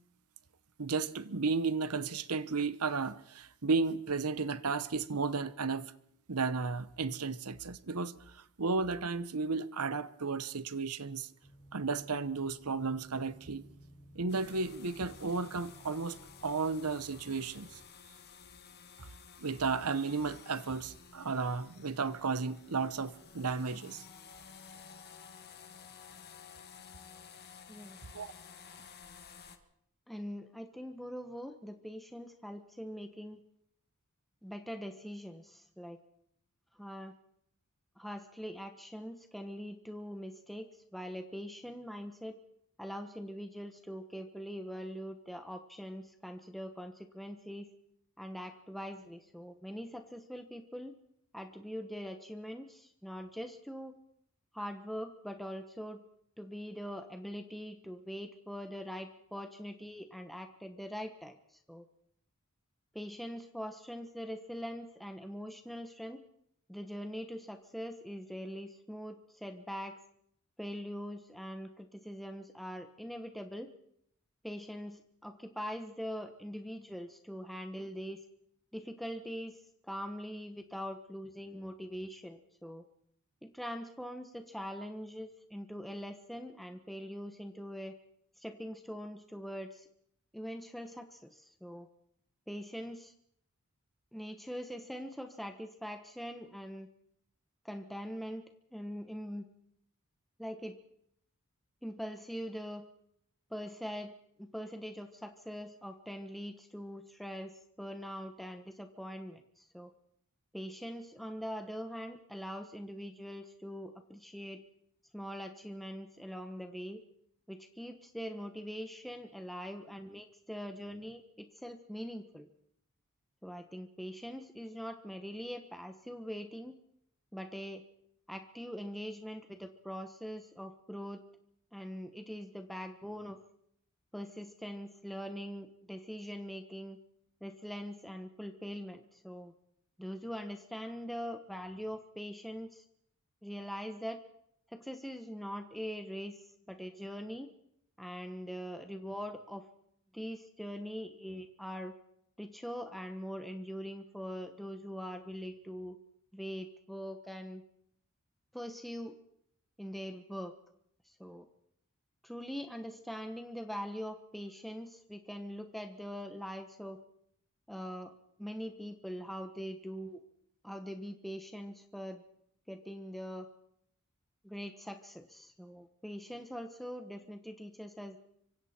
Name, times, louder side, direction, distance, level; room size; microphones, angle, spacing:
voice 1, 0.8-5.9 6.3-11.3 11.7-13.6 14.1-17.8 19.0-19.1 19.4-24.0 28.1-28.3, right 4 dB, 80° right, 1.1 m, -34 dB
sound 1, 11.4-17.9, equal, 20° left, 6.6 m, -57 dB
sound 2, 14.3-29.6, left 6 dB, 50° left, 2.0 m, -54 dB
voice 2, 27.7-28.0 30.1-33.4 34.4-36.0 36.8-37.1 38.0-42.4 42.8-47.7 48.2-50.9 51.3-54.0 54.5-56.0 56.4-61.8 62.9-66.2 66.7-70.0 70.6-73.7 74.4-78.2 78.7-79.6 79.8-82.8 83.4-87.9 88.4-89.9 90.3-91.9 92.5-93.1 94.1-96.9 97.6-99.5 100.4-100.8 101.8-102.9 103.5-104.1 104.4-107.5 107.8-109.9 110.5-114.6 115.1-117.0 117.5-122.5 123.4-126.7 127.3-127.8 128.3-131.2 131.7-133.4 134.1-137.0 137.4-139.5 140.0-142.8 143.4-144.2 144.7-146.4 146.7-147.5 148.0-149.6 150.1-151.9 152.4-156.0 156.3-157.6 158.5-159.2 159.8-160.5 161.1-161.5 162.2-167.0 167.7-168.1 168.4-170.2 170.6-172.2 172.7-173.5 174.4-178.2, equal, ahead, 1.2 m, -43 dB
25.5 x 25.0 x 4.4 m
head